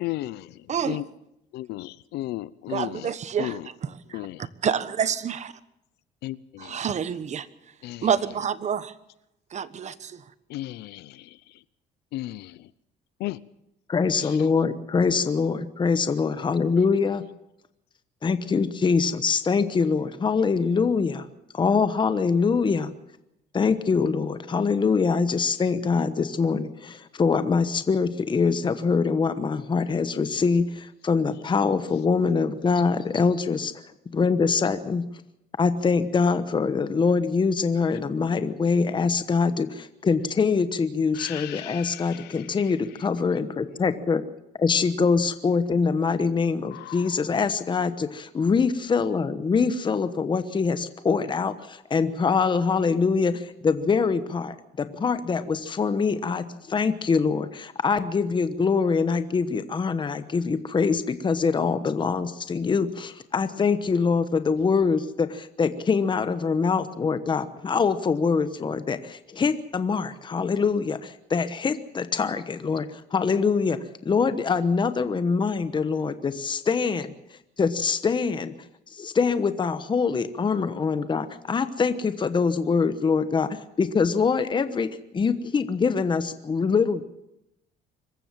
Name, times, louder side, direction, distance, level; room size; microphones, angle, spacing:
voice 1, 0.0-0.5 0.9-1.0 1.5-3.1 3.4-3.6 4.1-4.4 6.2-6.8 7.8-8.1 10.5-11.2 12.1-12.5 13.2-13.4 41.1-42.3 46.7-46.9, left 16 dB, 80° left, 0.7 m, -34 dB
voice 2, 0.7-1.0 2.7-4.2 4.6-5.5 6.6-7.5 8.0-8.9 9.5-10.2, right 8 dB, 45° right, 1.2 m, -28 dB
voice 3, 13.9-17.2 18.2-21.3 21.5-22.9 23.5-33.7 34.1-35.0 35.6-44.2 44.6-73.8 74.0-77.1 77.6-78.5 78.9-87.0, left 5 dB, 30° left, 1.1 m, -24 dB
25.5 x 15.0 x 7.5 m
cardioid pair, 110°, 17 cm